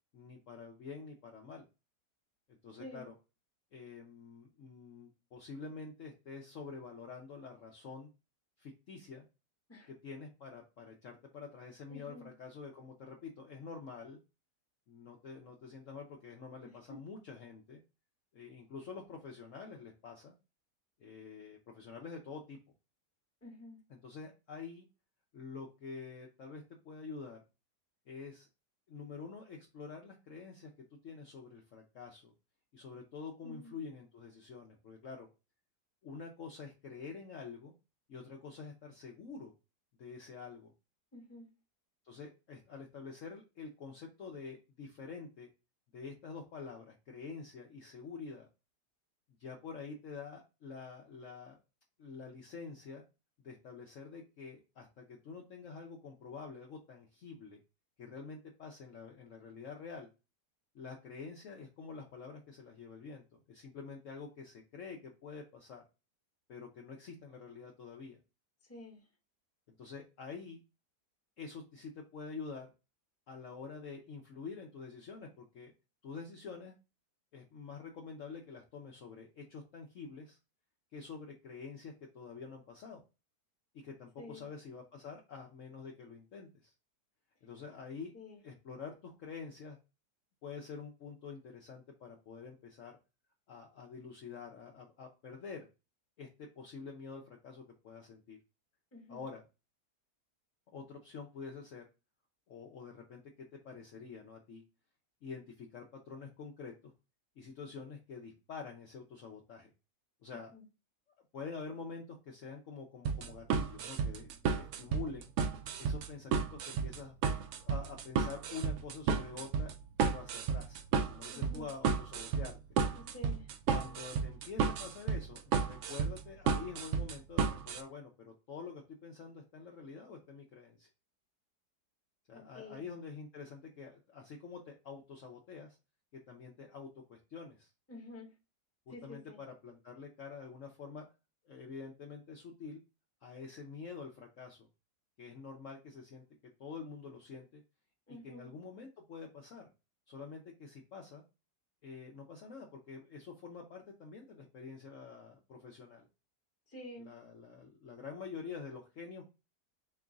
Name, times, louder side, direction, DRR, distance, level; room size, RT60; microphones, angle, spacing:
voice 1, 0.1-1.7 2.5-3.2 3.7-8.1 8.6-9.2 9.9-14.2 14.9-17.8 18.3-20.3 21.0-22.6 23.9-24.9 25.3-27.4 28.1-28.5 28.9-30.7 31.0-32.3 32.7-35.3 36.0-37.7 38.1-39.5 40.0-40.7 42.0-45.5 45.9-48.5 49.4-51.6 52.0-53.0 53.4-57.6 58.0-60.1 60.7-65.8 66.5-68.2 69.8-70.6 71.4-72.7 73.3-75.7 76.0-76.7 77.3-80.4 80.9-83.0 83.8-86.7 87.4-88.1 88.4-89.8 90.4-93.0 93.5-95.7 96.2-98.4 99.1-99.4 100.7-101.9 102.5-104.6 105.2-106.9 107.4-109.7 110.2-110.5 111.3-115.3 115.8-117.1 117.6-119.7 120.0-122.6 123.7-130.9 132.3-135.8 136.1-137.7 138.9-141.1 141.4-142.8 143.2-144.7 145.2-146.2 146.6-147.6 148.1-149.7 150.1-151.2 151.8-156.1 157.0-159.2, left 5 dB, 60° left, 1 dB, 0.9 m, -47 dB
voice 2, 11.9-12.3 16.9-17.0 23.4-23.8 33.4-33.7 41.1-41.5 68.7-69.0 84.2-84.5 88.1-88.4 98.9-99.2 110.5-110.6 121.3-121.7 122.9-123.5 132.3-132.8 137.9-138.3 138.9-139.4 148.1-148.5 156.7-157.1, left 2 dB, 10° left, 0 dB, 0.8 m, -49 dB
sound 1, 113.0-127.8, right 6 dB, 75° right, 0.7 m, -32 dB
3.5 x 3.0 x 3.8 m, 0.28 s
omnidirectional pair, 1.8 m